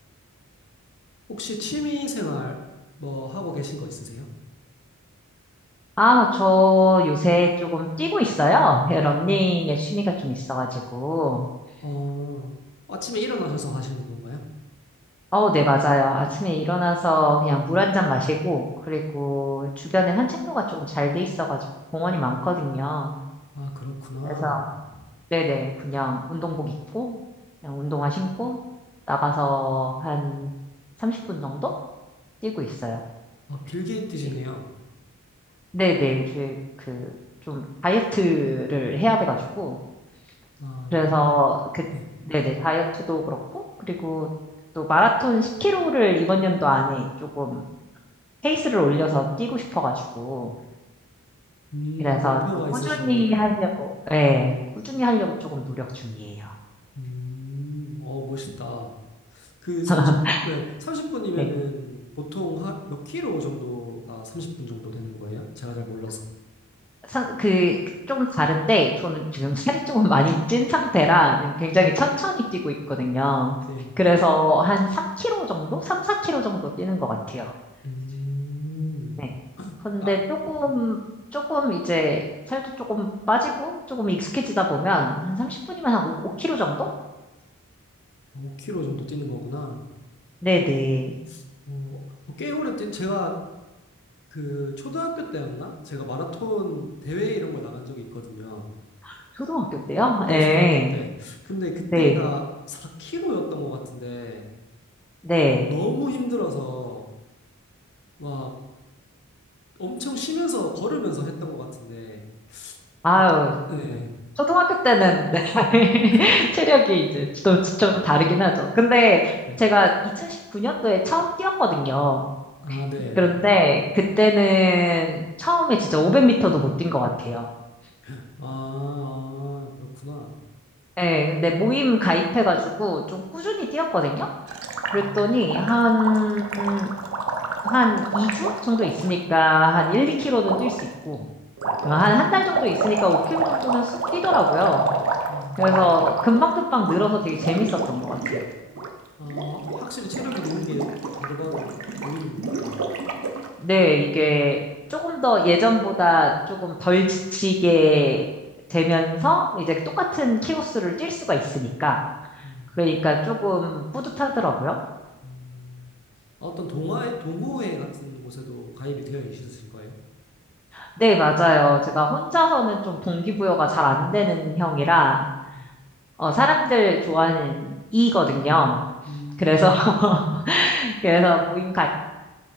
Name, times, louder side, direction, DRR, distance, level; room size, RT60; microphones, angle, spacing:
voice 1, 1.3-2.6 3.0-4.3 11.8-12.6 12.9-14.4 23.5-24.6 33.5-34.7 40.6-41.2 41.9-42.0 51.7-53.2 57.0-58.9 59.3-60.2 60.4-66.2 73.7-73.9 77.8-79.2 79.6-80.1 88.3-89.8 91.3-92.0 92.4-93.3 94.3-98.6 100.2-104.5 105.6-107.0 108.2-108.5 109.8-112.2 112.5-112.8 113.3-113.4 113.7-114.1 116.1-116.2 119.5-119.6 122.6-123.3 128.0-130.3 134.9-135.5 141.8-142.2 145.3-145.9 149.2-150.9 151.2-152.8 162.4-162.7 165.2-165.9 166.4-169.9 175.5-175.7 179.1-179.8, left 1 dB, 50° left, 4 dB, 0.8 m, -31 dB
voice 2, 6.0-11.5 15.3-21.6 21.9-23.2 24.2-24.6 25.3-27.2 27.6-28.6 29.1-30.5 31.0-31.7 32.4-33.0 35.7-36.6 36.9-37.1 37.5-39.8 40.9-41.9 42.3-44.3 44.7-47.6 48.4-50.5 52.0-52.4 52.9-56.5 59.9-60.4 61.4-61.5 67.1-67.8 68.1-73.5 74.0-77.5 79.2-79.3 79.8-80.2 80.5-81.0 81.3-82.2 82.5-86.9 90.4-91.2 99.0-100.9 101.9-102.2 105.2-105.7 113.0-113.6 114.4-122.3 123.2-127.5 131.0-134.3 134.9-136.9 137.6-141.3 141.8-144.9 145.6-148.4 153.6-154.6 154.9-158.3 158.7-162.0 162.8-164.8 170.7-175.3 176.2-178.8 179.4-181.9, left 1 dB, 5° left, 1 dB, 0.4 m, -21 dB
Gurgling, 134.5-139.1 139.7-139.9 140.4-140.8 141.6-146.5 146.8-147.0 147.3-148.4 148.7-148.9 149.2-149.8 150.1-153.5, right 4 dB, 75° right, 0.7 m, -26 dB
7.0 x 6.0 x 3.2 m, 1.0 s
head